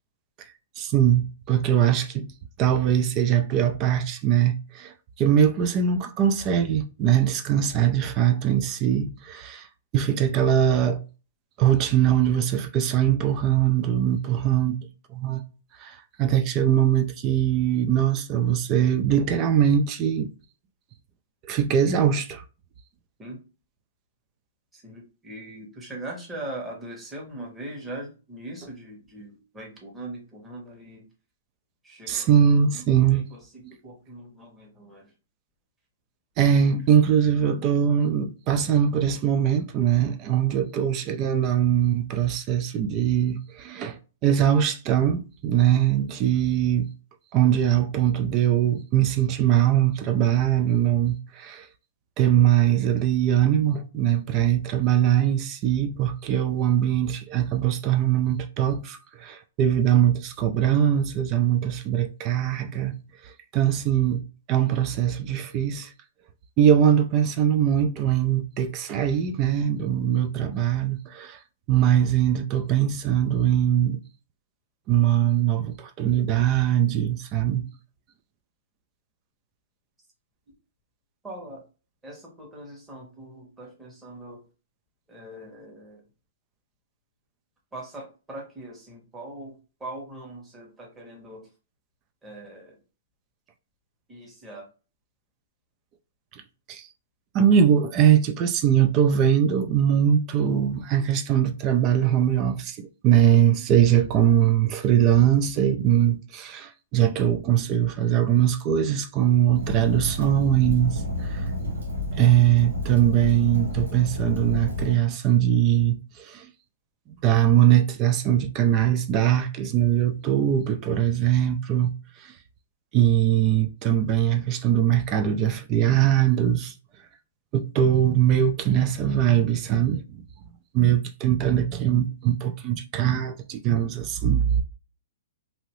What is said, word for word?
Sim, porque eu acho que talvez seja a pior parte, né? Porque meio que você nunca consegue, né, descansar de fato em si, e fica aquela rotina onde você fica só empurrando, empurrando, empurrando, até que chega um momento que, nossa, você literalmente fica exausto. Sim, sim. E tu chegaste a adoecer alguma vez já nisso de, de vai empurrando, empurrando, aí chega Sim, um sim. momento assim que o corpo não, não aguenta mais. É, inclusive eu tô passando por esse momento, né, onde eu tô chegando a um processo de exaustão, né, de onde é o ponto de eu me sentir mal no trabalho, não ter mais ali ânimo, né, para ir trabalhar em si, porque o ambiente acabou se tornando muito tóxico devido a muitas cobranças, a muita sobrecarga. Então, assim, é um processo difícil. E eu ando pensando muito em ter que sair, né, do meu trabalho, mas ainda estou pensando em uma nova oportunidade, sabe? Fala, essa tua transição, tu estás pensando passar para quê, assim, qual, qual ramo você está querendo iniciar? Amigo, é tipo assim, eu tô vendo muito a questão do trabalho home office, né? Seja como freelancer, em- já que eu consigo fazer algumas coisas, como traduções, é, também estou pensando na criação de da monetização de canais darks no YouTube, por exemplo, e também a questão do mercado de afiliados. Eu tô meio que nessa vibe, sabe? Meio que tentando aqui um, um pouquinho de cada, digamos assim.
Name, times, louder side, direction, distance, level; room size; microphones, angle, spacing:
voice 1, 0.8-2.3 2.6-9.7 9.9-11.0 11.6-14.8 15.1-15.4 15.8-20.3 21.5-22.4 32.1-33.3 33.6-33.7 36.4-44.0 44.2-46.9 47.3-51.7 52.2-63.0 63.2-64.2 64.5-65.9 66.6-71.4 71.7-74.0 74.9-77.7 96.7-96.9 97.3-111.5 112.2-116.5 117.2-121.9 122.2-122.3 122.9-126.7 127.5-130.2 130.7-134.6, right 10 dB, 35° right, 0.4 m, -21 dB
voice 2, 24.7-31.0 31.8-32.4 33.1-35.1 81.2-81.6 82.0-84.4 85.1-86.0 87.7-91.5 92.2-92.8 94.1-94.7, right 1 dB, 15° right, 1.3 m, -41 dB
Fire, 109.6-115.0, equal, 90° right, 1.1 m, -30 dB
2.7 x 2.7 x 3.1 m
hypercardioid pair, 135°, 0 cm